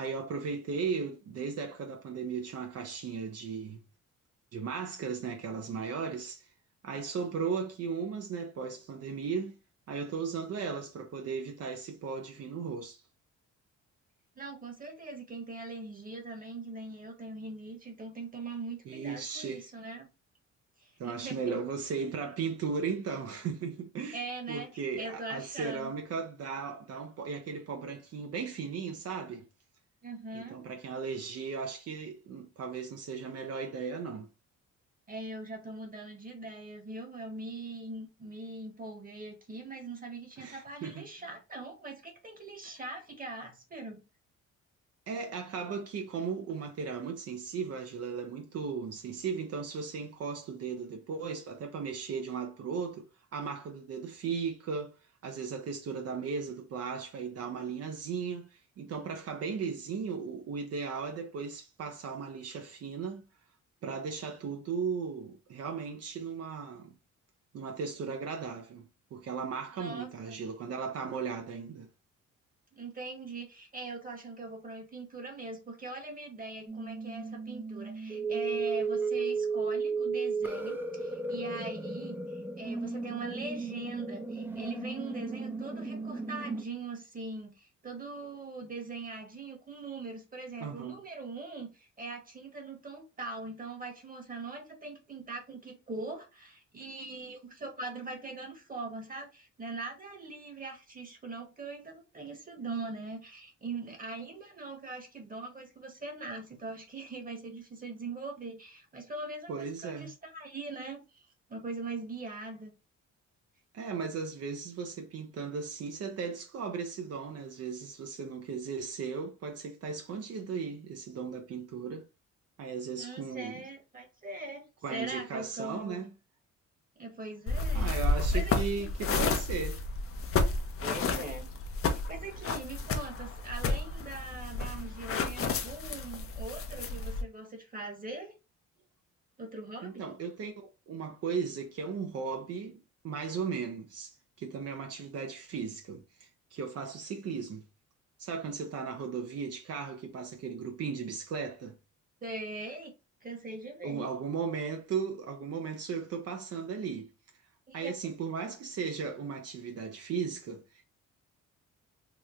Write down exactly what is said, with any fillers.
Aí eu aproveitei, eu, desde a época da pandemia eu tinha uma caixinha de, de máscaras, né, aquelas maiores. Aí sobrou aqui umas, né, pós-pandemia. Aí eu tô usando elas para poder evitar esse pó de vir no rosto. Não, com certeza. E quem tem alergia também, que nem eu, tenho rinite, então tem que tomar muito cuidado com Ixi, isso, né? então acho melhor você ir para pintura então. É, né? Porque Eu tô a, a achando. cerâmica dá, dá um pó, e aquele pó branquinho bem fininho, sabe? Uhum. Então, para quem é alergia, eu acho que hum, talvez não seja a melhor ideia, não. É, eu já tô mudando de ideia, viu? Eu me, me empolguei aqui, mas não sabia que tinha essa parte de lixar, não. Mas por que que tem que lixar? Fica áspero? É, acaba que como o material é muito sensível, a argila ela é muito sensível, então se você encosta o dedo depois, até para mexer de um lado para o outro, a marca do dedo fica, às vezes a textura da mesa, do plástico, aí dá uma linhazinha. Então, para ficar bem lisinho, o, o ideal é depois passar uma lixa fina para deixar tudo realmente numa, numa textura agradável, porque ela marca muito a Nossa. argila quando ela tá molhada ainda. Entendi. É, eu tô achando que eu vou pra pintura mesmo, porque olha a minha ideia, como é que é essa pintura. É, você escolhe o desenho e aí é, você tem uma legenda. Ele vem um desenho todo recortadinho assim, todo desenhadinho com números. Por exemplo, o Aham. número um é a tinta no tom tal, então vai te mostrando onde você tem que pintar com que cor e o seu quadro vai pegando forma, sabe? Não é nada livre artístico, não, porque eu ainda não tenho esse dom, né? E ainda não, que eu acho que dom é uma coisa que você nasce, então eu acho que vai ser difícil de desenvolver. Mas pelo menos uma coisa Pois para é. distrair, né? Uma coisa mais guiada. É, mas às vezes você pintando assim, você até descobre esse dom, né? Às vezes você nunca exerceu, pode ser que tá escondido aí, esse dom da pintura. Aí às vezes Não com, sei, pode ser. com a Será que eu indicação, tô. né? É, pois Ah, é. eu acho Mas que, aqui, que pode ser. pois é. Mas aqui, me conta, além da, da argila, tem algum outro que você gosta de fazer? Outro hobby? Então, eu tenho uma coisa que é um hobby, mais ou menos, que também é uma atividade física, que eu faço ciclismo. Sabe quando você tá na rodovia de carro que passa aquele grupinho de bicicleta? Sei, cansei de Ou ver. algum momento, algum momento sou eu que estou passando ali. Aí, assim, por mais que seja uma atividade física,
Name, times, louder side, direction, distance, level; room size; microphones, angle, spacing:
voice 1, 0.0-3.8 4.5-6.5 6.8-9.6 9.9-13.0 18.9-19.7 21.0-24.2 24.5-29.5 30.3-34.3 40.4-41.0 42.6-42.7 45.1-54.9 55.2-63.2 63.8-66.9 67.5-71.9 90.6-91.0 109.5-110.1 113.7-122.1 122.6-123.6 124.8-126.1 127.7-129.8 139.8-147.6 148.2-151.8 153.8-157.1 157.7-160.8, right 5 dB, 55° right, 0.6 m, -36 dB
voice 2, 14.4-20.1 20.8-21.6 24.1-25.9 30.0-30.6 35.1-44.0 69.7-70.4 72.8-112.7 123.0-126.1 127.0-128.9 130.8-131.5 131.9-138.3 139.4-140.0 152.2-152.9 153.2-154.1 157.7-158.1, right 3 dB, 30° right, 1.2 m, -41 dB
sound 1, 76.7-86.6, right 4 dB, 5° right, 0.5 m, -34 dB
sound 2, 127.5-137.2, left 3 dB, 45° left, 0.6 m, -31 dB
3.0 x 2.1 x 3.6 m
cardioid pair, 90°, 30 cm